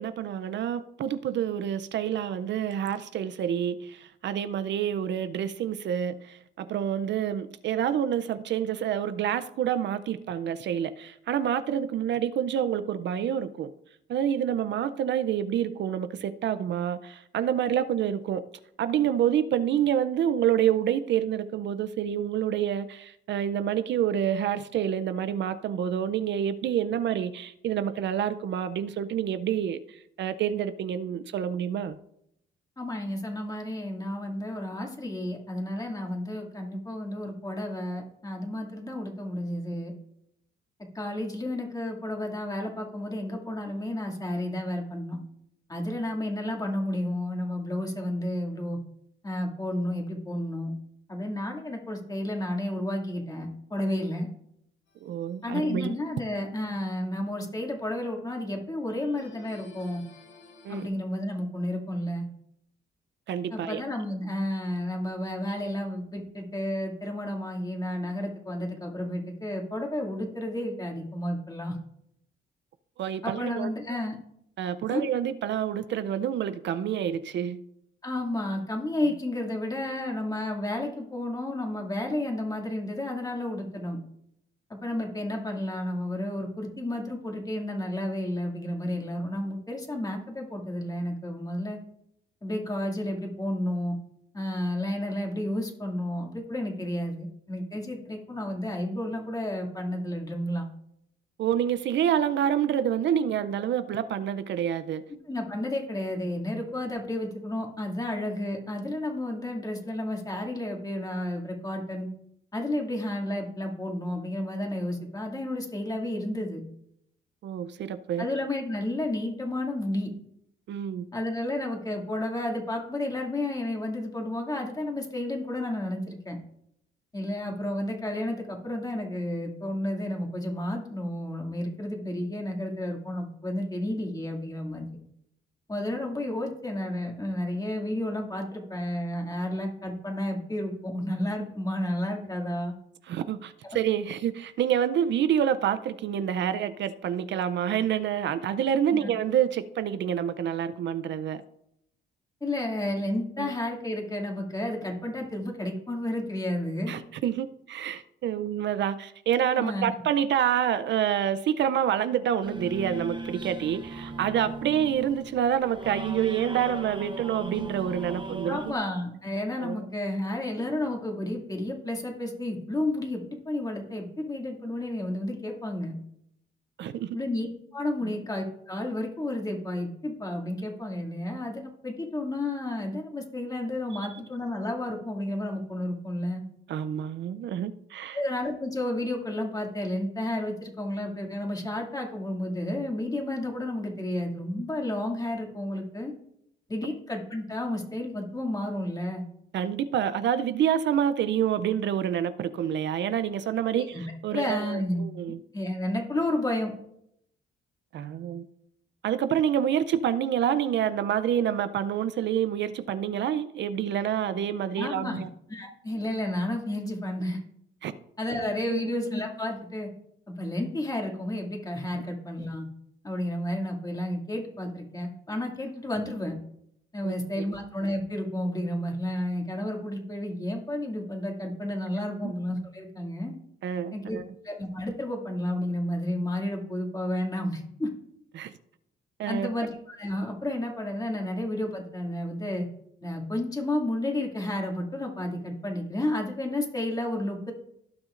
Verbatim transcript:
என்ன பண்ணுவாங்கன்னா, புது புது ஒரு ஸ்டைலா வந்து ஹேர் ஸ்டைல் சரி, அதே மாதிரி ஒரு ட்ரெஸ்ஸிங்ஸு, அப்புறம் வந்து ஏதாவது ஒண்ணு சம் சேஞ்சஸ் ஒரு கிளாஸ் கூட மாத்தியிருப்பாங்க ஸ்டைல. ஆனா மாத்துறதுக்கு முன்னாடி கொஞ்சம் அவங்களுக்கு ஒரு பயம் இருக்கும். அதாவது இது நம்ம மாத்துனா இது எப்படி இருக்கும்? நமக்கு செட் ஆகுமா? அந்த மாரிலாம் கொஞ்சம் இருக்கும். அப்படிங்கும்போது, இப்ப நீங்க வந்து உங்களுடைய உடை தேர்ந்தெடுக்கும்போதும் சரி, உங்களுடைய அ இந்த மணிக்கு ஒரு ஹேர் ஸ்டைல் இந்த மாரி மாத்தம்போதோ, நீங்க எப்படி என்ன மாரி இது நமக்கு நல்லா இருக்குமா? அப்படின்னு சொல்லிட்டு நீங்க எப்படி அ தேர்ந்தெடுப்பீங்கன்னு சொல்ல முடியுமா? ஆமா. நீங்க சொன்ன மாரி நான் வந்து ஒரு ஆசிரியை. அதனால நான் வந்து கண்டிப்பா வந்து ஒரு புடவ, அது மாத்திரம் தான் உடுத்த முடிஞ்சது. காலேஜ்லயும் எனக்கு புடவ தான். வேலை பார்க்கும்போது எங்க போனாலுமே நான் சாரி தான் வேர் பண்ணணும். அதில நாம என்னலாம் பண்ண முடியும்? நம்ம ப்ளவுஸ வந்து இவ்ளோ அ போடணும், எப்படி போடணும்? அப்படின்னு நானே எனக்கு ஒரு ஸ்டைல நானே உருவாக்கிக்கிட்டேன், புடவையில. ஓ! ஆனா அருமை. என்னன்னா, அத அ நம்ம ஒரு ஸ்டைல புடவையில ஓட்டுனா, அது எப்பயும் ஒரே மாரி தானே இருக்கும். ம். அப்படிங்கிற போது நமக்கு ஒண்ணு இருக்கும்ல. கண்டிப்பா. எ அப்பதான் நம்ம அ நம்ம வே வேலையெல்லாம் விட்டுட்டு, திருமணமாகி நான் நகரத்துக்கு வந்ததுக்கு அப்புறமேட்டுக்கு, புடவை உடுத்துறதே இல்ல அதிகமா இப்பலாம். இப்போ அப்ப இப்பலாம் நீங்க நான் வந்து வந்து அ அ புடவை வந்து இப்பலாம் உடுத்துறது வந்து உங்களுக்கு கம்மியாயிருச்சு. ஆமா. கம்மியாயிடுச்சுங்கிறத விட, நம்ம வேலைக்கு போனோம். நம்ம வேலை அந்த மாதிரி இருந்தது. அதனால உடுத்தணும். அப்ப நம்ம இப்ப என்ன பண்ணலாம்? நம்ம ஒரு ஒரு குர்த்தி மாத்திரம் போட்டுட்டே இருந்தா நல்லாவே இல்ல, அப்படிங்கிற மாரி எல்லாரும் நான் பெருசா மேக்கப்பே போட்டதில்ல. எனக்கு முதல்ல எப்படி காஜல் எப்படி போடணும்? அ லைனர்லாம் எப்படி யூஸ் பண்ணணும்? அப்படி கூட எனக்கு தெரியாது. எனக்கு தெரிஞ்சு இத்தனைக்கும் நான் வந்து ஐப்ரோலாம் கூட பண்ணதில்ல ட்ரிம்லாம். ஓ! நீங்க சிகை அலங்காரம்ன்றது வந்து நீங்க அந்த அளவு அப்படிலாம் பண்ணது கிடையாது. நான் பண்ணதே கிடையாது. என்ன இருக்கோ அத அப்படியே வச்சுக்கணும். அதுதான் அழகு. அதில நம்ம வந்து ட்ரெஸ்ல நம்ம சாரீல எப்படி நான் ஒரு காட்டன் அதில எப்படி ஹேண்ட்லாம் எப்படிலாம் போடணும்? அப்படிங்கிற மாரி தான் நான் யோசிப்பேன். அதான் என்னோட ஸ்டைலாவே இருந்தது. ஓ! சிறப்பு. அதுவும் இல்லாம எனக்கு நல்ல நீட்டமான முடி. ம். அதனால நமக்கு புடவ அது பார்க்கும்போது எல்லாருமே என்னைய வந்து இது பண்ணுவாங்க. அதுதான் நம்ம ஸ்டைலுன்னு கூட நான் நெனச்சிருக்கேன். இல்ல அப்புறம் வந்து கல்யாணத்துக்கு அப்புறம் தான் எனக்கு தோணுனது, நம்ம கொஞ்சம் மாத்தணும். நம்ம இருக்கிறது பெரிய நகரத்துல இருக்கோம். நமக்கு வந்து தெரியலையே அப்படிங்கிற மாதிரி. முதல்ல ரொம்ப யோசிச்சேன் நானு. நெறைய வீடியோலாம் பார்த்துருப்பேன். ஹேர்லாம் கட் பண்ணா எப்படி இருக்கும்? நல்லா இருக்குமா? நல்லா இருக்காதா? சரி. நீங்க வந்து வீடியோல பார்த்துருக்கீங்க இந்த ஹேர் கட் பண்ணிக்கலாமா? என்னன்னு அ அதுலருந்து நீங்க வந்து செக் பண்ணிக்கிட்டீங்க நமக்கு நல்லா இருக்குமான்றத. இல்ல லென்த்தா ம். ஹேர் இருக்கு நமக்கு. அது கட் பண்ணிட்டா திரும்ப கிடைக்குமான்னு வேற தெரியாது. உண்மதான். ஏன்னா நம்ம கட் ஆ. பண்ணிட்டா அ சீக்கிரமா வளர்ந்துட்டா ஒண்ணும் தெரியாது நமக்கு பிடிக்காட்டி. அது அப்படியே இருந்துச்சுன்னா தான் நமக்கு ஐய்யய்யோ! ஏன்டா நம்ம வெட்டணும் அப்படின்ற ஒரு நெனப்பு வந்துரும். ஆமா. ஏன்னா நமக்கு ஹேர் எல்லாரும் நமக்கு ஒரே பெரிய ப்ளஸ்ஸா பேசுது. "இவ்ளோ முடி எப்படிப்பா நீ வளர்த்த? எப்படி மெயின்டெயின் பண்ணுவன்னு?" என்னைய வந்து வந்து கேட்பாங்க. "இவ்ளோ நீளமான முடி கா கால் வரைக்கும் வருதேப்பா! எப்படிப்பா?" அப்படின்னு கேட்பாங்க என்னைய. அத நம்ம வெட்டிட்டோம்னா, இதான் நம்ம ஸ்டைலா இருந்து நம்ம மாத்திட்டோம்னா நல்லாவா இருக்கும்? அப்படிங்கிற மாரி நமக்கு ஒண்ணு இருக்கும்ல. ஆமா. அதனால கொஞ்சம் வீடியோக்கள்லாம் பார்த்தேன். லென்த்தா ஹேர் வச்சிருக்கவங்கலாம் எப்படி இருக்காங்க. நம்ம ஷார்ட்டா ஆக்க போகும்போது, மீடியமா இருந்தா கூட நமக்கு தெரியாது. ரொம்ப லாங் ஹேர் இருக்கவங்களுக்கு, திடீர்னு கட் பண்ணிட்டா அவங்க ஸ்டைல் மொத்தமா மாறும்ல. கண்டிப்பா. அதாவது வித்தியாசமா தெரியும் அப்டின்ற ஒரு நெனப்பு இருக்கும் இல்லையா? ஏன்னா நீங்க சொன்ன மாரி எனக்குள்ள ஒரு ஆ ம். எனக்குள்ள ஒரு பயம். ஆ. அதுக்கப்புறம் நீங்க முயற்சி பண்ணீங்களா? நீங்க அந்த மாதிரி நம்ம பண்ணுவோம்ன்னு சொல்லி முயற்சி பண்ணீங்களா? எப்டி இல்லன்னா அதே மாதிரியே ஆமா. லாங் ஹேர் இல்ல, இல்ல நானும் முயற்சி பண்ணேன். அதான் நெறைய வீடியோஸ்லாம் பார்த்துட்டு, அப்ப லென்த்தி ஹேர் இருக்கவங்க எப்படி க ஹேர் கட் பண்ணலாம்? அப்படிங்கிற மாரி நான் போய்லாம் அங்க கேட்டு பார்த்துருக்கேன். ஆனா கேட்டுட்டு வந்துருவேன். நம்ம ஸ்டைல் ஓகே. மாத்துனோம்னா எப்படி இருக்கும்? அப்படிங்கிற மாரிலாம் என் கணவர கூட்டிட்டு போயிட்டு, "ஏன்பா நீ இப்படி பண்ற? கட் பண்ணு நல்லாருக்கும்." அப்படிலாம் சொல்லியிருக்காங்க. அ, நான் அ, கேட்டேன், "இல்ல நம்ம அடுத்த தடவ பண்ணலாம்." அப்படிங்கிற மாதிரி. "மாறிட போதுப்பா வேண்டாம்." அப்படி அந்த அ. மாதிரி அ அப்புறம் என்ன பண்ணேன்னா, நான் நெறைய வீடியோ பார்த்துட்டேன். நான் வந்து நான் கொஞ்சமா முன்னாடி இருக்க ஹேர மட்டும் நான் பாதி கட் பண்ணிக்கிறேன். அது வேணா ஸ்டைலா ஒரு லுக்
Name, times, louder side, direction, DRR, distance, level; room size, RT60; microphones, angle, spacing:
voice 1, 0.0-13.7 14.1-18.4 18.8-32.0 55.0-55.9 60.6-60.9 63.3-63.8 73.0-73.7 74.6-77.6 101.4-105.0 117.4-118.3 120.7-121.1 143.1-151.4 153.4-153.5 156.9-168.7 169.6-169.9 176.8-177.2 178.0-178.1 186.7-188.2 199.5-205.4 207.9-208.5 209.0-215.3 217.8-217.9 218.7-218.9 227.0-227.4 232.2-232.3 233.6-234.2 238.3-238.5 239.2-239.5, right 9 dB, 65° right, 12 dB, 0.5 m, -28 dB
voice 2, 32.8-39.9 40.9-45.2 45.7-48.8 49.2-50.7 51.1-54.3 55.4-60.0 60.7-62.3 63.5-71.8 73.2-74.2 74.9-75.0 78.0-84.0 84.7-91.8 92.4-94.0 94.3-100.6 105.3-112.1 112.5-116.6 118.2-120.1 121.1-126.4 127.1-134.9 135.7-142.7 148.9-149.1 152.4-156.9 159.6-159.8 168.5-175.9 177.1-177.5 177.7-186.4 188.1-196.1 196.7-199.2 203.7-204.0 204.3-205.0 205.5-206.7 214.8-215.2 215.5-217.4 218.2-219.9 220.3-222.7 223.0-226.3 226.9-233.3 233.9-234.2 234.4-237.9 239.3-242.7 243.0-247.5, left 1 dB, 20° left, 0 dB, 2.3 m, -31 dB
sound 1, 54.9-55.5 58.9-60.9, left 3 dB, 75° left, 1.7 m, -51 dB
sound 2, 162.4-168.7, right 3 dB, 25° right, 0.9 m, -38 dB
16.0 x 6.1 x 2.5 m, 0.75 s
cardioid pair, 90°, 20 cm